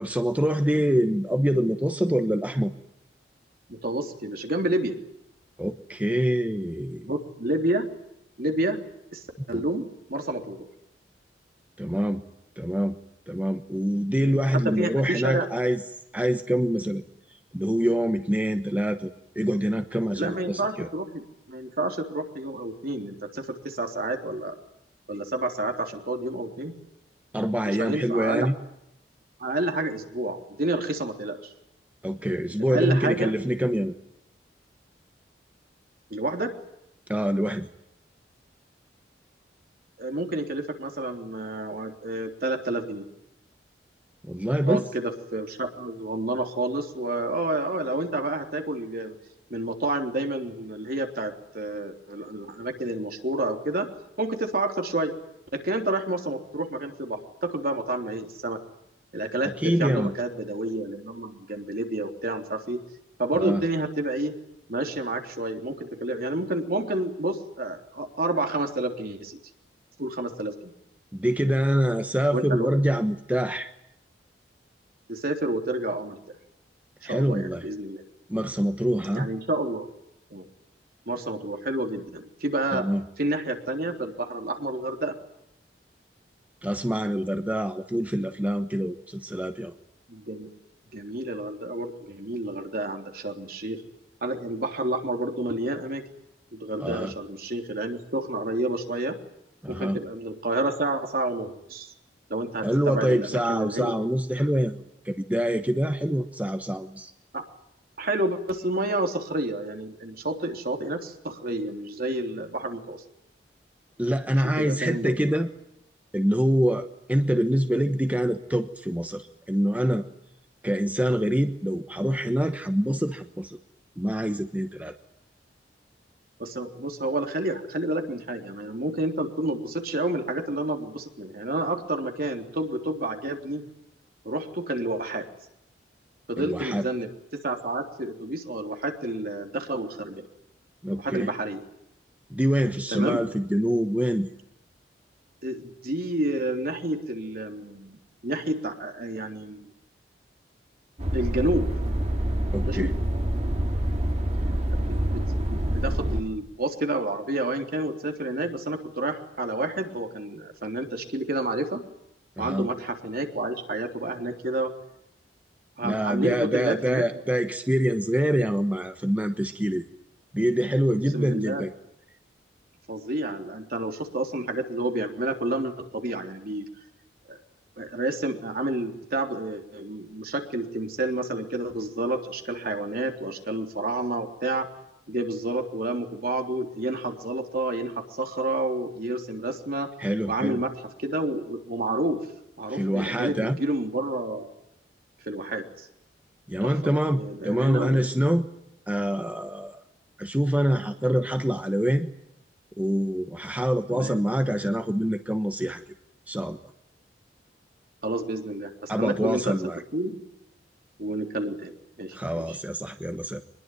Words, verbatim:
مرسى مطروح دي الابيض المتوسط ولا الاحمر؟ متوسط يا باشا، جنب ليبيا. اوكي. بص، ليبيا ليبيا السلوم، مرسى مطروح. تمام تمام تمام. ودي الواحد حتى لما فيها يروح في هناك شارع. عايز عايز كم مثلا؟ اللي هو يوم اثنين ثلاثة يقعد هناك كم عشان لا، ما يتبسط ينفعش كده؟ تروح ما ينفعش تروح في يوم او اتنين. انت تسافر تسع ساعات ولا ولا سبع ساعات عشان تقعد يوم او اتنين. أربع مش أيام حلوة هينفع. يعني؟ اقل اقل حاجه اسبوع. الدنيا رخيصه، ما تقلقش. اوكي، اسبوع ده اقل ممكن حاجه يكلفني كم يوم؟ لوحدك اه لوحدي. ممكن يكلفك مثلا ثلاثة آلاف جنيه. والله تقعد بس؟ كده في شقه صغننه خالص. و اه اه لو انت بقى هتاكل من مطاعم دايما اللي هي بتاعت آه، الاماكن المشهوره او كده، ممكن تدفع اكتر شويه. لكن انت رايح مرسى مطروح، مكان فيه بحر، تاكل بقى مطاعم ايه، السمك، الاكلات. اكيد في يا عندهم مان. اكلات بدويه لان هم جنب ليبيا وبتاع مش عارف ايه. فبرضه اه الدنيا هتبقى ايه، ماشيه معاك شويه. ممكن تكلف يعني ممكن ممكن بص آه، اربع خمس آلاف جنيه يا سيدي. قول خمس آلاف جنيه دي كده انا وانت اسافر لوحدك. وارجع مرتاح. تسافر وترجع اه مرتاح ان شاء حلو الله، يعني والله. باذن الله. مرسى مطروح يعني ها؟ ان شاء الله. مرسى مطروح حلوه جدا. في بقى تمام. في الناحيه الثانيه في البحر الاحمر الغردقه. اسمع عن الغردقة على طول في الافلام كده والمسلسلات يا. جميل جميل الغردقه برضه جميل. الغردقه عندك شرم الشيخ، عندك البحر الاحمر برضه مليان اماكن. الغردقه، اه شرم الشيخ، العين السخنه قريبه شويه. ممكن اها. تبقى من القاهره ساعه ساعه ونص لو انت حلوة. هتستبعد طيب الاماكن ساعة وساعة الحلوه. ونص دي حلوة يعني كبداية كده، حلوة ساعة وساعة ونص. حلو، بس المياه صخريه. يعني الشاطئ الشواطئ نفسها صخريه، مش زي البحر المتوسط. لا انا عشان كده عايز حتة كان كده اللي هو انت بالنسبة لك دي كانت توب في مصر، انه انا كإنسان غريب لو حروح هناك حنبسط حنبسط، ما عايز اتنين تلاتة. بس بص، هو خلي خلي بالك من حاجه. يعني ممكن انت تكون ما بتبسطش قوي من الحاجات اللي انا بتبسط منها. يعني انا اكتر مكان توب توب عجبني رحته كان الواحات. فضلت الواحات. متذنب تسع ساعات في الاتوبيس. اه الواحات الداخله والخارجه، الواحات اوكي. البحريه. دي وين، في الشمال تمام. في الجنوب، وين دي؟ دي ناحيه ال ناحيه ع- يعني الجنوب. ماشي. اوكي. بت- بتاخد الباص كده او العربيه او ايا كان وتسافر هناك. بس انا كنت رايح على واحد هو كان فنان تشكيلي كده معرفه، وعنده اها. متحف هناك وعايش حياته بقى هناك كده. لا عاملين ده ده اوتيلات هناك. ده ده اكسبيرينس غير يا مان مع فنان تشكيلي. دي دي حلوة اقسم جدا بالله جدا. فظيع. انت لو شفت اصلا الحاجات اللي هو بيعملها كلها من الطبيعه. يعني بي راسم، عامل بتاع مشكل تمثال مثلا كده بالزلط، اشكال حيوانات واشكال الفراعنه وبتاع. جايب الزلط ولمه في بعضه، ينحت زلطه، ينحت صخره، ويرسم رسمه. حلو وعامل حلو. متحف كده و- ومعروف في معروف الواحات الاجانب ها؟ بتجيله من بره في الواحات. يا مان تحفه تمام تمام. وانا بامانه. شنو آه اشوف انا حقرر حطلع على وين، وهحاول اتواصل تمام، معاك عشان اخذ منك كم نصيحة كده ان شاء الله. خلاص باذن الله. ابى استناك تقول لي انت اتواصل هتسافر معك. فين ونتكلم تاني. ماشي خلاص ماشي. يا صاحبي، يلا سلام.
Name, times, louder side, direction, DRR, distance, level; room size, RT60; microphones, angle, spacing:
voice 1, 0.0-2.7 5.6-7.1 9.5-9.6 11.8-12.2 12.6-12.9 13.3-15.8 16.1-17.0 17.5-20.9 27.3-28.6 32.0-33.9 37.1-37.7 44.2-44.8 59.6-60.1 63.4-63.6 71.1-73.7 77.0-77.7 78.3-79.3 82.7-83.0 86.6-89.7 96.8-97.1 99.6-100.0 102.6-107.1 114.0-115.5 116.1-120.0 120.6-123.6 124.0-125.0 136.4-136.9 140.8-141.3 142.3-144.3 152.5-152.9 162.4-162.7 165.8-169.8 170.3-171.7 190.0-190.6 192.7-193.6 196.5-198.5 198.9-199.8 200.2-202.1 202.8-205.8 206.3-206.6 208.9-209.8 212.1-213.4, equal, 10° right, 8 dB, 1.1 m, -25 dB
voice 2, 3.7-4.9 7.1-7.9 8.4-8.8 9.1-10.7 14.2-15.5 20.1-24.5 25.1-26.7 27.6-28.5 29.4-31.5 32.7-33.4 36.1-36.6 40.0-43.1 44.7-49.2 49.5-53.9 54.2-55.1 55.5-58.6 59.1-62.8 63.2-64.3 64.7-69.4 70.0-70.7 72.3-72.7 75.1-76.2 77.0-78.0 79.1-79.9 80.3-80.5 81.1-82.9 83.2-85.1 90.1-90.5 90.9-93.8 94.2-96.0 96.5-99.2 99.7-101.9 102.3-103.9 107.3-107.4 108.0-113.0 114.4-115.1 126.4-133.6 134.2-135.3 136.3-140.2 141.0-141.6 142.9-143.2 145.4-149.7 151.1-151.7 152.7-152.9 154.7-154.9 155.1-161.8 162.4-164.7 165.8-167.0 171.1-171.6 172.9-176.6 177.3-177.4 177.8-184.7 185.1-189.9 190.3-190.7 191.0-192.2 192.6-194.5 195.2-195.9 196.6-196.9 197.2-198.0 203.9-204.2 208.0-209.5 209.9-210.2 211.0-212.6, right 1 dB, 55° right, 4 dB, 3.5 m, -29 dB
sound 1, 151.0-156.2, equal, 40° right, 3.4 m, -26 dB
24.5 x 21.0 x 9.4 m, 0.77 s
head